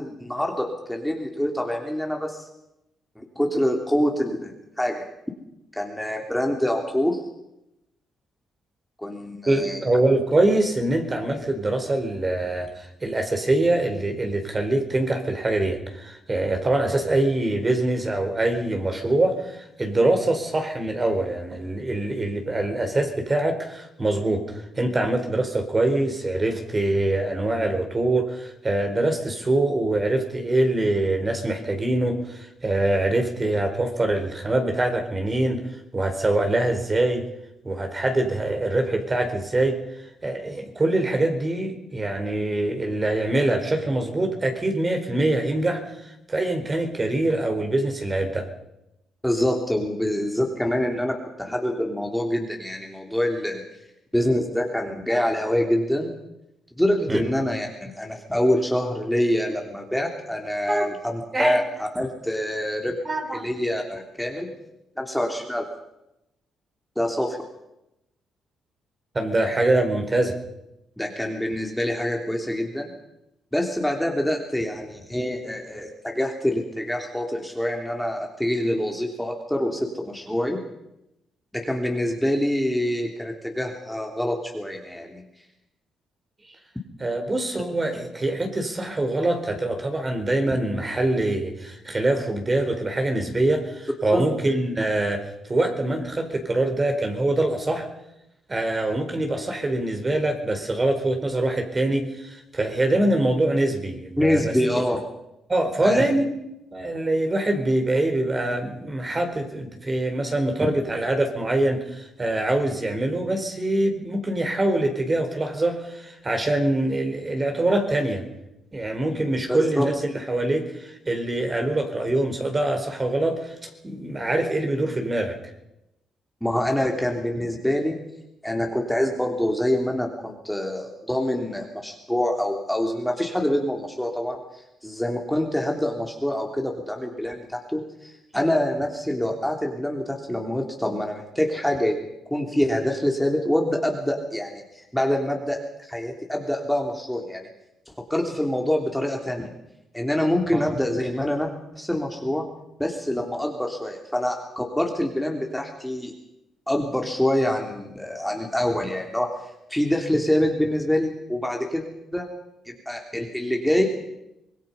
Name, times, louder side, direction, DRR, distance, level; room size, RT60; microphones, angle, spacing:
voice 1, 0.0-2.5 3.2-5.1 5.7-7.2 9.0-9.8 49.2-53.6 54.1-56.1 56.8-63.0 63.3-64.5 65.0-65.7 67.0-67.4 71.0-72.9 73.5-80.6 81.5-85.2 94.1-94.2 104.2-105.0 105.8-106.0 119.5-119.9 126.4-128.0 128.4-147.5 148.1-149.5 149.9-152.4 152.8-156.1 156.7-159.3 159.7-161.8 162.1-162.3 162.7-163.8, left 1 dB, 5° left, 1 dB, 3.1 m, -25 dB
voice 2, 9.5-35.6 35.9-37.3 37.6-39.8 40.2-48.5 57.1-57.2 60.7-60.9 61.3-61.6 63.1-63.5 69.1-70.3 87.0-97.9 98.5-104.5 105.5-106.3 106.7-118.2 118.7-125.4 150.5-150.6, right 2 dB, 25° right, 5 dB, 4.5 m, -24 dB
26.0 x 20.5 x 5.6 m, 0.88 s
cardioid pair, 90°, 0 cm